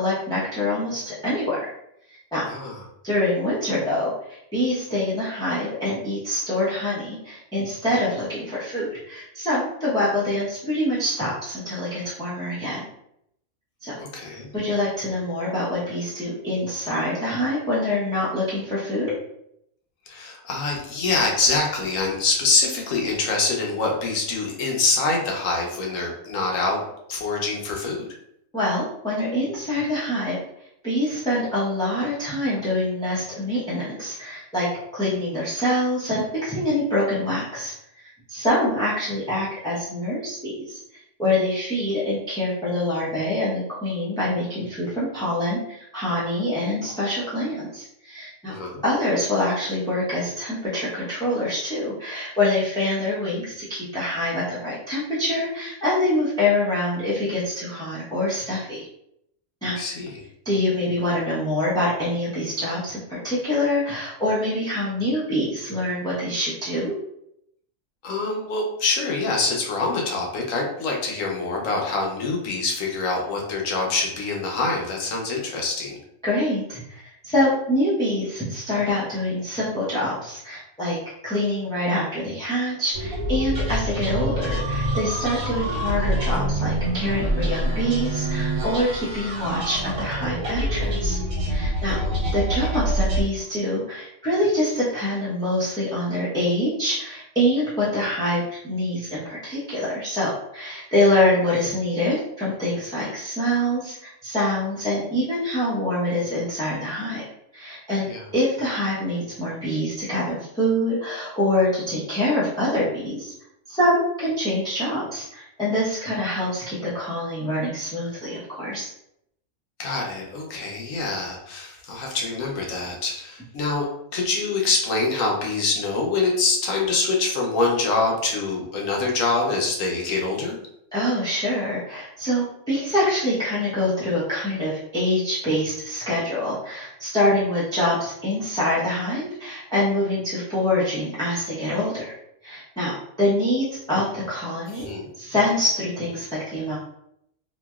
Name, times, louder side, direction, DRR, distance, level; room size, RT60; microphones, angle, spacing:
voice 1, 0.0-1.7 2.3-2.4 3.0-12.8 13.8-14.0 14.5-19.1 28.5-30.4 30.8-34.7 34.9-48.5 48.8-58.8 59.6-59.8 60.4-66.9 76.2-81.0 81.2-91.2 91.5-92.0 92.3-107.3 107.5-108.1 108.3-113.3 113.7-118.9 130.9-142.1 142.4-144.9 145.1-146.8, left 1 dB, 5° left, -9 dB, 0.5 m, -25 dB
voice 2, 14.0-14.5 20.1-26.8 27.1-28.1 48.5-48.8 59.8-60.2 68.0-76.0 91.9-92.2 108.0-108.2 119.8-130.6 144.8-145.1, left 3 dB, 80° left, 0 dB, 1.1 m, -25 dB
sound 1, 82.9-93.2, right 1 dB, 90° right, 1.3 m, -26 dB
3.0 x 2.6 x 2.3 m, 0.75 s
omnidirectional pair, 1.4 m